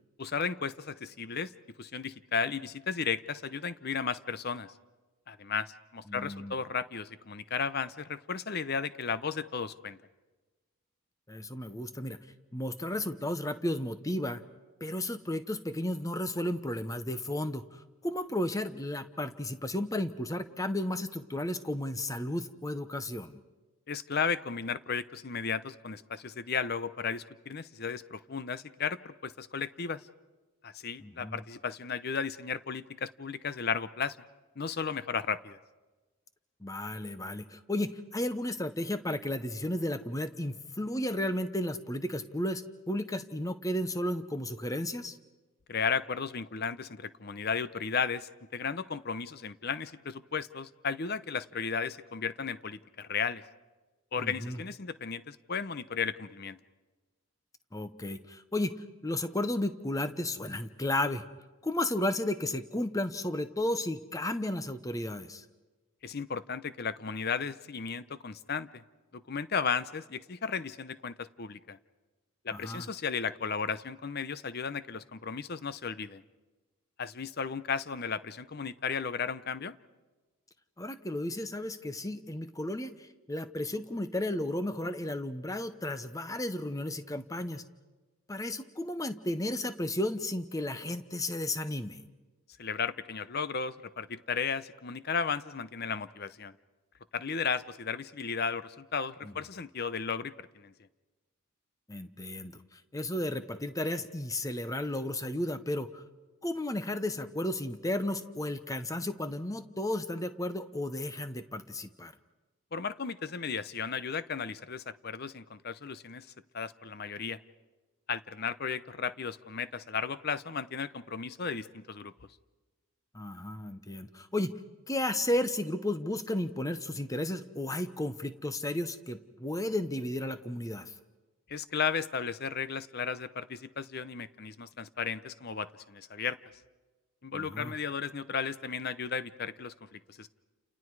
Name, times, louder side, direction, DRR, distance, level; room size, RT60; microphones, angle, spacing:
voice 1, 0.2-1.5 1.8-4.7 5.3-10.0 23.9-30.0 30.6-34.2 34.6-35.6 45.7-53.4 54.1-56.6 66.0-68.8 69.1-71.8 72.4-76.2 77.0-79.7 92.6-96.5 97.1-100.7 112.7-116.3 116.5-117.4 118.1-122.1 131.5-136.4 137.2-140.3, left 6 dB, 45° left, 15 dB, 0.7 m, -34 dB
voice 2, 6.1-6.6 11.3-12.2 12.5-14.4 14.8-23.4 31.0-31.4 36.6-45.2 54.2-54.6 57.7-58.7 59.0-61.2 61.6-65.4 72.5-72.9 80.8-87.6 88.3-92.0 99.2-99.3 101.9-106.0 106.4-112.1 123.1-124.5 124.9-130.9 137.3-137.7, left 1 dB, 15° left, 11 dB, 0.9 m, -33 dB
29.5 x 29.0 x 4.7 m, 1.2 s
head